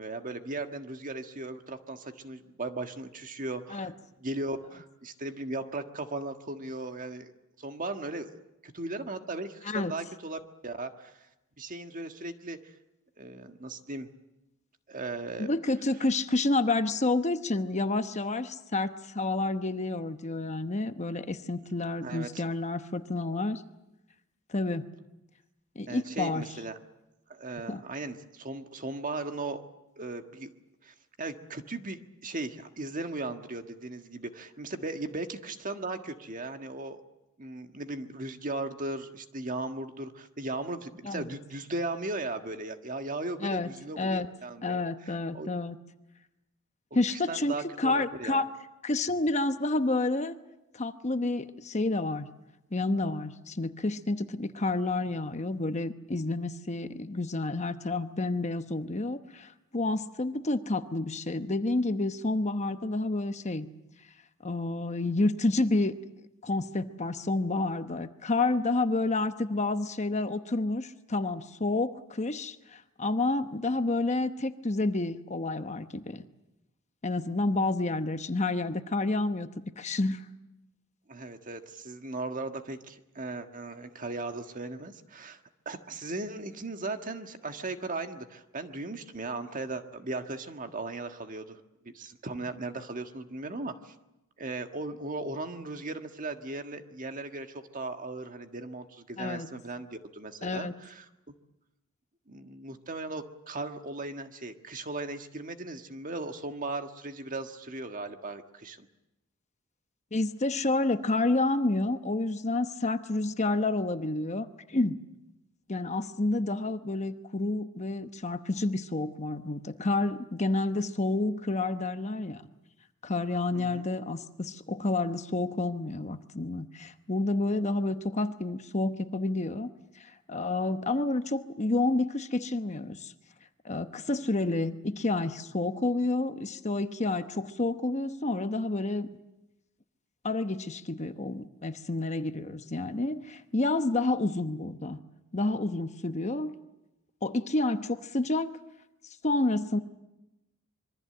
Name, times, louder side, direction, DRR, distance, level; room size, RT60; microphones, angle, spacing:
voice 1, 0.0-3.9 4.2-7.3 7.6-11.1 11.6-12.7 13.2-14.1 14.9-15.5 22.0-22.4 25.9-26.8 27.3-29.6 30.0-30.5 30.8-37.0 37.4-45.5 47.1-48.4 81.1-85.4 85.6-93.9 94.4-101.0 102.3-108.9 123.5-123.8, right 2 dB, 40° right, 7 dB, 1.5 m, -37 dB
voice 2, 15.4-23.6 24.5-24.8 25.8-26.4 27.7-27.8 41.0-41.3 43.4-43.7 44.0-44.3 44.6-45.8 46.9-48.4 48.8-50.3 50.7-52.3 52.7-63.7 64.4-66.0 66.4-76.2 77.0-80.2 99.2-99.5 100.4-100.7 110.1-115.0 115.7-122.4 123.0-129.7 130.0-133.1 133.6-139.1 140.2-145.0 145.3-146.6 147.2-148.6 149.2-149.8, left 2 dB, 35° left, 9 dB, 1.0 m, -29 dB
26.0 x 23.0 x 7.8 m, 0.93 s
head